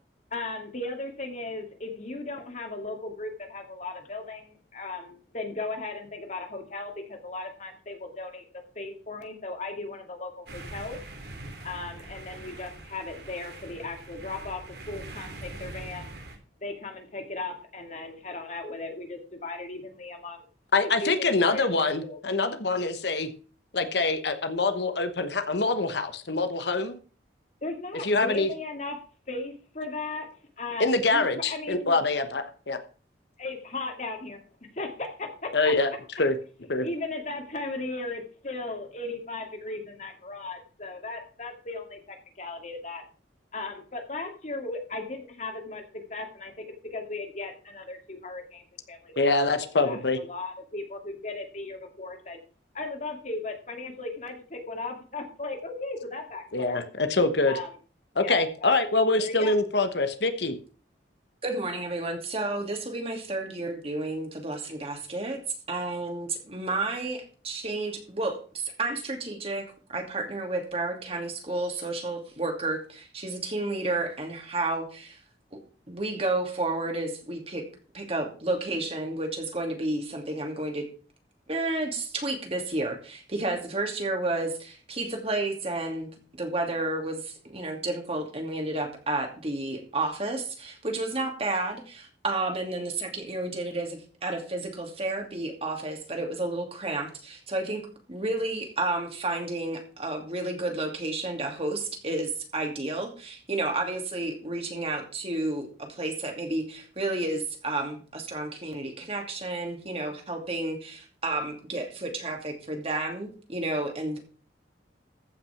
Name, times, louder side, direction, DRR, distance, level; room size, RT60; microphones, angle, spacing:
voice 1, 0.3-11.0 11.6-16.1 16.6-20.4 21.0-22.2 27.6-29.0 29.3-30.3 30.6-31.9 33.4-35.7 36.8-43.0 43.5-49.1 49.6-52.4 52.7-56.8 57.5-57.7 58.2-58.7 59.2-59.5, left 2 dB, 40° left, 4 dB, 2.4 m, -37 dB
Tent In A Storm, 10.5-16.4, right 2 dB, 60° right, 2.9 m, -43 dB
voice 2, 20.7-23.3 23.7-27.0 28.0-28.5 30.8-32.8 35.5-35.9 36.2-36.3 36.7-36.9 49.2-50.2 56.5-57.5 58.1-60.5, left 3 dB, 70° left, 9 dB, 1.1 m, -25 dB
voice 3, 61.4-65.4 65.7-75.2 75.9-77.6 77.9-80.8 81.5-97.8 98.1-114.2, right 2 dB, 35° right, 3 dB, 2.6 m, -31 dB
14.5 x 6.1 x 5.8 m, 0.39 s
head